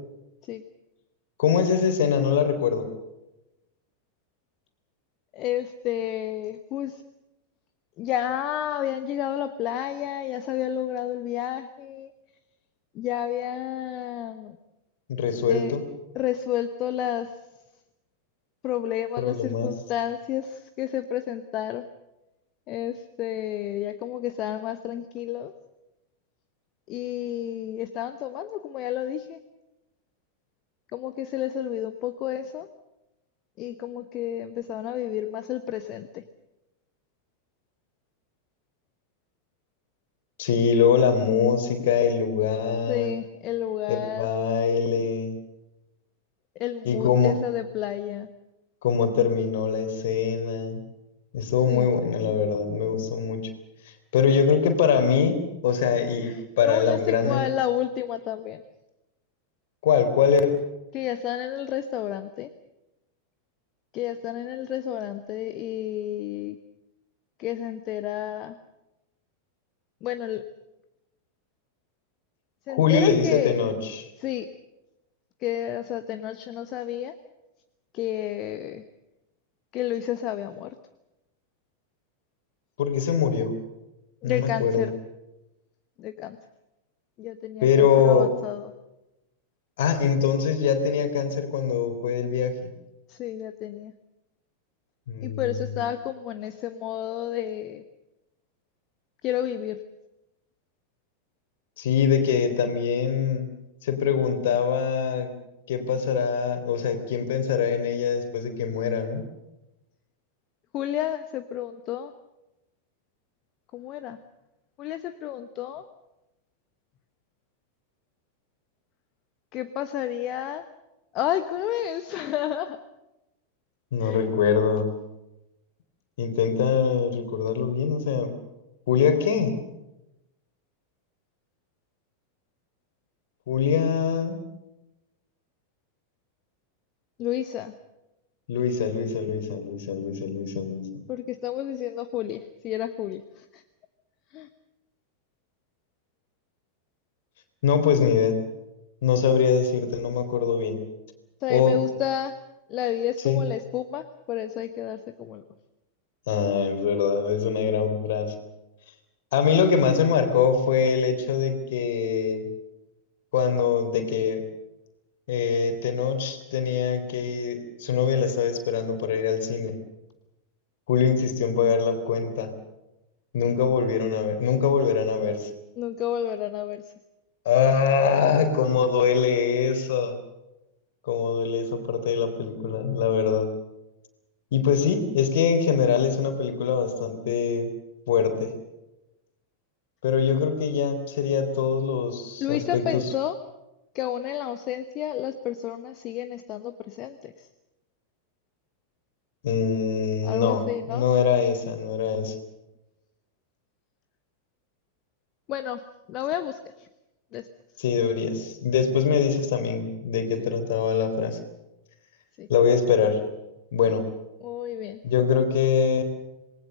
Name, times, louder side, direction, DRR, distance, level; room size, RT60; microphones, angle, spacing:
voice 1, 1.4-2.9 15.1-15.8 19.2-19.7 40.4-43.1 43.9-45.4 46.8-47.4 48.8-50.8 51.3-53.5 54.1-57.5 59.8-60.5 72.7-74.1 82.8-83.6 84.2-84.9 87.6-88.3 89.8-92.7 95.1-95.7 101.8-103.5 103.8-105.3 105.7-109.2 123.9-124.9 126.2-128.4 128.9-129.5 133.5-134.4 138.5-141.0 147.6-148.4 149.0-150.8 151.5-151.8 153.2-153.4 156.3-158.3 159.3-162.5 163.3-164.4 165.3-169.8 170.9-172.5 173.3-175.5 177.5-180.2 181.1-183.5 184.5-187.7 188.1-188.5 190.0-193.0 199.4-200.6 200.9-202.3 207.8-211.4 212.5-213.2 213.7-214.0 215.0-216.0, left 7 dB, 55° left, 8 dB, 3.7 m, -23 dB
voice 2, 5.3-7.0 8.0-12.1 12.9-14.6 15.5-15.8 16.1-17.3 18.6-21.9 22.7-25.5 26.9-29.4 30.9-32.7 33.6-36.2 42.9-44.3 46.5-48.3 51.7-51.9 56.2-58.6 60.9-62.5 63.9-66.6 67.4-68.6 70.0-70.4 72.7-73.5 74.2-74.5 75.4-77.1 77.9-78.8 79.7-80.7 84.2-84.9 86.0-86.4 87.2-88.7 93.1-93.9 95.2-97.8 99.2-99.8 110.7-112.1 113.7-114.2 114.8-115.8 119.5-120.6 121.1-122.8 124.0-124.3 137.2-137.7 141.1-143.6 144.3-144.5 151.4-152.3 152.7-155.4 175.8-176.9 192.4-193.4 193.9-197.5 200.2-201.0 205.5-205.8 206.1-206.9 207.3-207.5 212.4-212.5 214.4-215.0, left 11 dB, 35° left, 10 dB, 1.1 m, -31 dB
27.0 x 20.0 x 6.8 m, 0.94 s
figure-of-eight pair, 90°, 0 cm